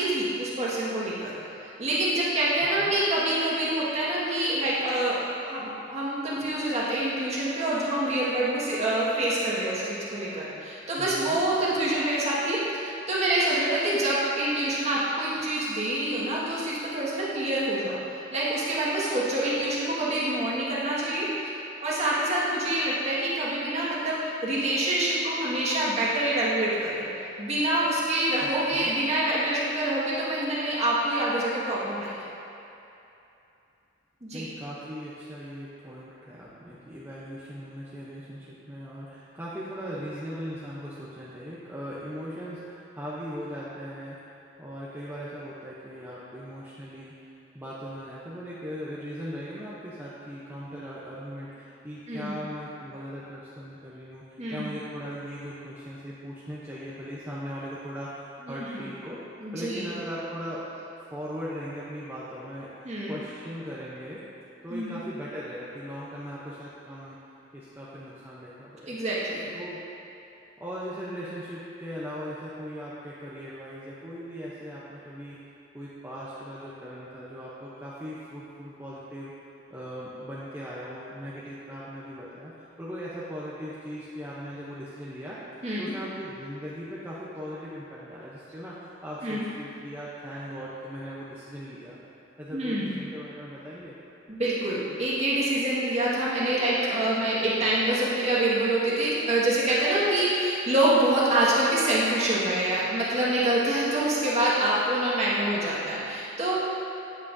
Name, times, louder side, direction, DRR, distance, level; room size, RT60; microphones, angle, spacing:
voice 1, 0.0-1.3 1.8-5.2 5.4-21.3 21.8-27.0 27.4-32.1 34.2-34.4 52.1-52.4 54.4-54.7 58.5-58.8 59.4-59.9 62.8-63.2 64.7-65.0 68.9-69.5 85.6-85.9 89.2-89.5 92.5-92.9 94.3-106.5, right 1 dB, 35° right, -8 dB, 1.6 m, -26 dB
voice 2, 11.0-11.4 28.4-28.9 34.3-59.2 59.5-60.7 61.1-64.2 64.6-67.2 67.5-68.9 69.5-69.8 70.6-75.5 75.7-79.3 79.7-85.4 85.8-92.0 92.4-93.9, equal, 10° right, -9 dB, 0.7 m, -39 dB
8.9 x 8.5 x 2.6 m, 2.8 s
head